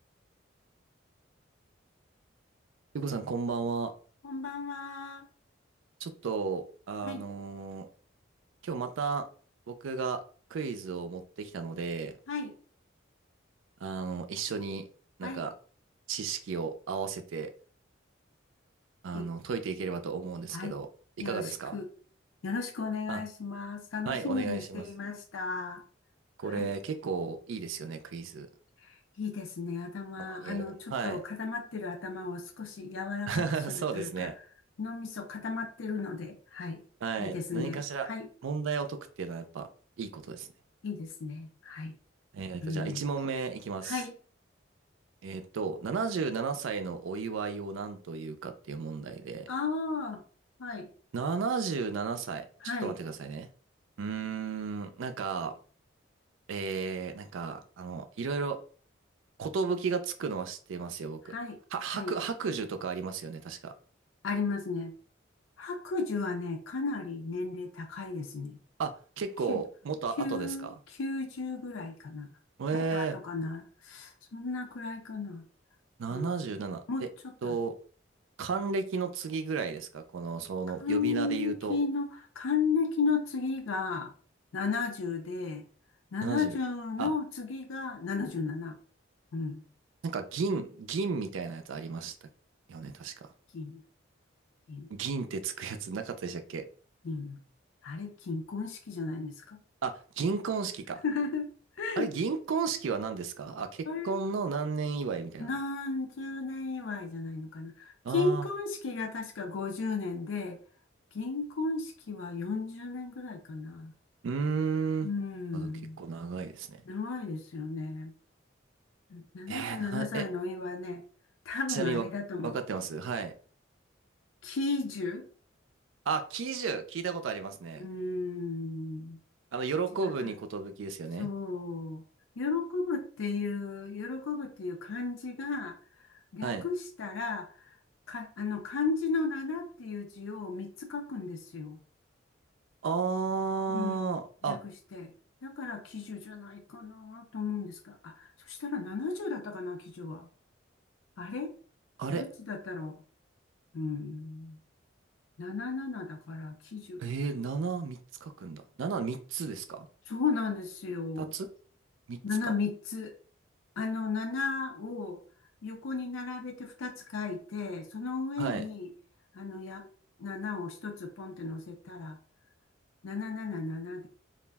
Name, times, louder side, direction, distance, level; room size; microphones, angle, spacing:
voice 1, 2.9-3.9 6.0-7.9 8.6-9.2 9.7-10.2 10.5-12.1 13.8-14.9 15.2-15.5 16.1-17.5 19.0-20.9 21.2-21.8 23.1-23.2 24.1-24.8 26.4-28.5 30.2-31.2 33.3-34.3 37.0-38.1 38.4-39.7 40.0-40.5 42.3-44.0 45.2-49.5 51.1-53.5 54.0-55.5 56.5-58.6 59.4-61.3 61.7-63.7 68.8-68.9 69.2-70.5 72.6-73.2 76.0-76.8 77.4-77.8 78.4-81.8 86.2-86.5 87.0-87.1 90.0-92.1 92.7-93.3 94.9-96.6 99.8-101.0 102.0-105.5 108.0-108.5 114.2-115.1 115.5-115.7 116.0-116.8 119.5-120.2 121.7-122.0 122.4-123.3 126.1-127.8 129.5-131.3 136.4-136.6 142.8-144.6 152.0-152.2 157.0-159.9 161.2-161.5 162.1-162.2 168.4-168.6, right 5 dB, 80° right, 0.4 m, -33 dB
voice 2, 4.2-5.3 7.0-7.2 12.3-12.5 15.2-15.4 19.1-19.3 20.5-20.8 21.2-21.9 22.4-25.8 26.5-26.7 28.8-34.3 34.8-36.8 37.2-38.3 40.8-41.9 42.6-43.1 43.8-44.1 49.5-50.2 50.6-50.9 52.6-52.9 61.3-61.6 61.9-62.1 64.2-64.9 65.6-68.6 69.5-69.6 70.2-72.3 72.9-75.4 76.1-76.4 76.9-77.6 80.8-82.1 82.4-84.1 84.5-85.7 86.1-88.8 89.3-89.7 93.5-93.8 94.7-94.9 97.0-97.4 97.8-99.6 101.0-101.5 101.8-102.1 103.9-104.2 105.4-110.6 111.1-113.9 115.0-116.0 116.9-118.1 119.1-121.0 121.5-122.6 124.4-125.2 127.8-129.2 130.0-130.3 131.2-132.0 132.4-135.7 136.3-137.5 138.1-141.8 143.7-144.1 144.5-145.1 145.4-150.3 151.2-151.5 152.2-153.0 153.7-154.6 155.4-157.0 160.1-161.3 162.2-163.1 163.8-165.2 165.6-168.9 169.3-169.8 170.2-172.2 173.0-174.1, left 4 dB, 85° left, 0.5 m, -34 dB
2.4 x 2.0 x 3.3 m
head